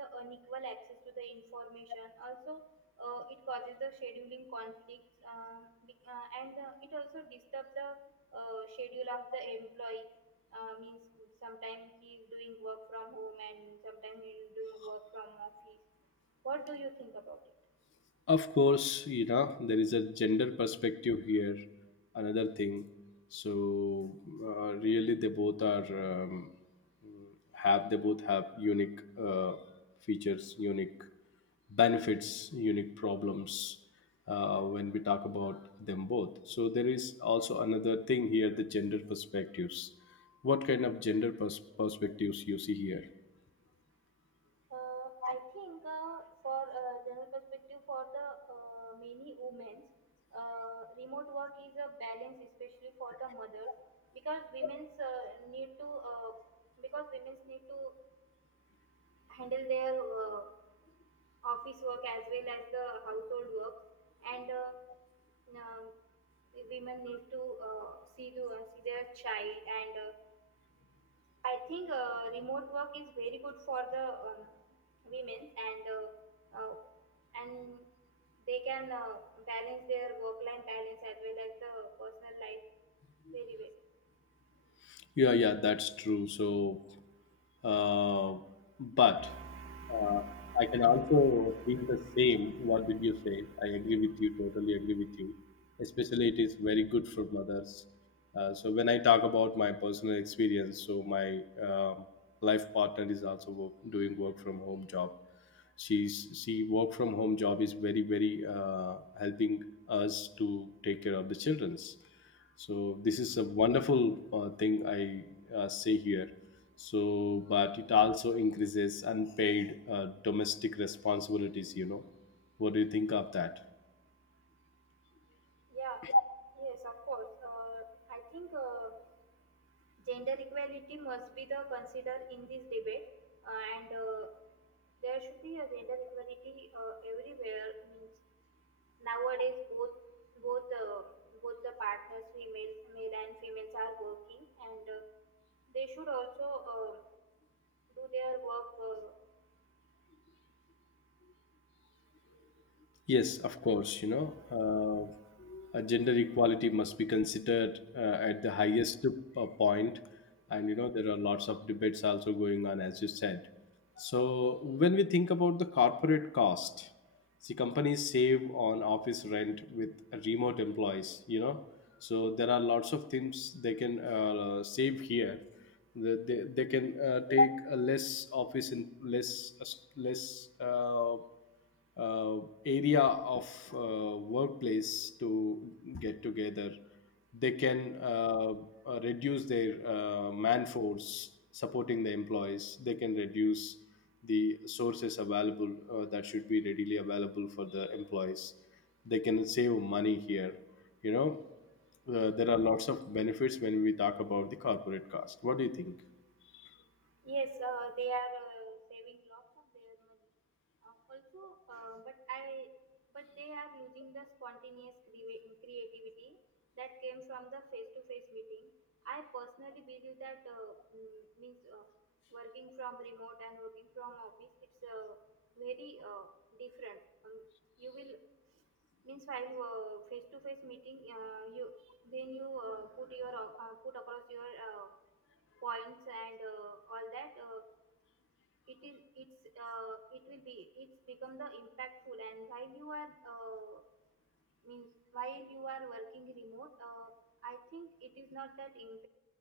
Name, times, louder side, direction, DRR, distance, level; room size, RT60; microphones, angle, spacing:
voice 1, 0.0-2.6 3.0-8.0 8.3-10.1 10.5-15.8 16.4-17.4 44.7-49.8 50.3-53.7 54.1-56.4 56.8-57.9 59.3-60.5 61.4-63.7 64.2-64.8 65.5-65.9 66.5-70.1 71.4-74.5 75.0-76.1 76.5-76.8 77.3-77.8 78.5-82.6 83.3-83.7 89.2-92.4 93.3-93.9 94.7-95.2 95.4-95.8 125.7-126.0 126.6-128.9 130.0-133.0 133.4-134.3 135.0-138.1 139.0-139.9 140.3-145.0 145.7-147.0 148.0-149.1 154.4-154.5 155.5-155.7 160.5-160.6 207.2-209.4 209.7-210.2 210.8-212.7 213.1-216.4 216.8-218.7 219.0-221.9 222.3-224.5 224.8-225.2 225.6-226.3 226.6-227.0 227.2-227.4 227.8-228.2 229.0-231.7 232.0-234.9 235.6-237.6 238.7-239.2 239.6-243.8 244.6-244.9 245.1-247.1 247.4-249.1, right 4 dB, 70° right, 9 dB, 0.8 m, -42 dB
voice 2, 18.3-21.7 22.1-22.9 23.3-26.5 27.0-29.6 30.1-30.9 31.7-33.8 34.3-39.9 40.4-43.1 45.2-45.3 83.3-83.4 84.9-86.8 87.6-88.4 88.8-89.3 89.9-90.3 90.5-95.3 95.8-97.8 98.3-102.1 102.4-105.1 105.8-111.9 112.6-116.3 116.8-122.1 122.6-123.5 126.1-126.2 153.1-155.1 155.4-160.0 160.5-163.4 164.0-166.9 167.4-171.6 172.0-175.4 175.9-181.2 182.0-186.8 187.3-191.3 191.5-193.7 194.2-198.5 199.1-200.6 201.0-201.4 202.1-205.9, left 5 dB, 65° left, 13 dB, 0.5 m, -32 dB
29.0 x 19.5 x 2.3 m, 1.2 s
head